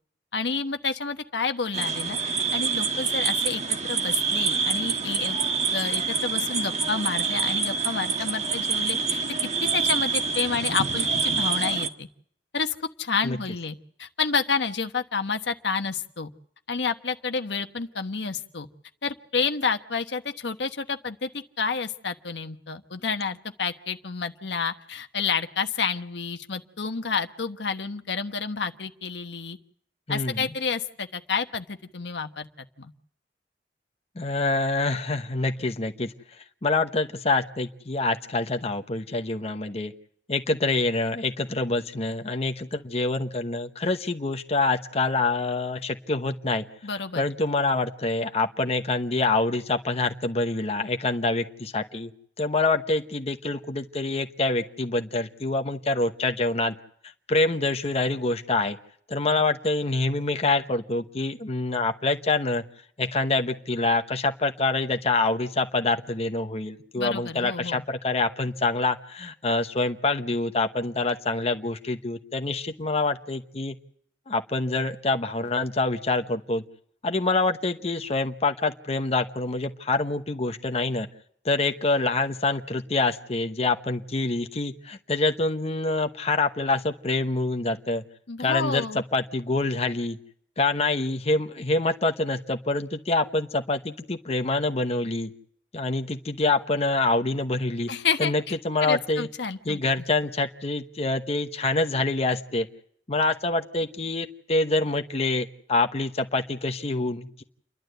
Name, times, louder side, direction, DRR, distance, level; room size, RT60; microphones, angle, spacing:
voice 1, 0.3-2.2 2.5-5.4 5.7-9.2 9.7-12.1 12.5-16.3 16.7-18.7 19.0-29.6 30.1-32.9 46.8-47.2 67.0-67.8 88.3-89.0 97.9-99.8, left 5 dB, 75° left, 8 dB, 1.2 m, -29 dB
sound 1, 1.7-11.9, right 5 dB, 40° right, 1.4 m, -26 dB
voice 2, 34.2-36.1 36.6-39.9 40.3-46.6 47.1-52.1 52.4-56.7 57.3-58.8 59.1-62.6 63.0-73.8 74.3-76.6 77.0-81.1 81.4-88.0 88.4-88.9 89.1-90.2 90.6-95.3 95.7-97.9 98.2-99.3 99.7-102.7 103.1-107.4, left 3 dB, 35° left, 6 dB, 1.0 m, -26 dB
29.0 x 12.0 x 7.9 m, 0.67 s
head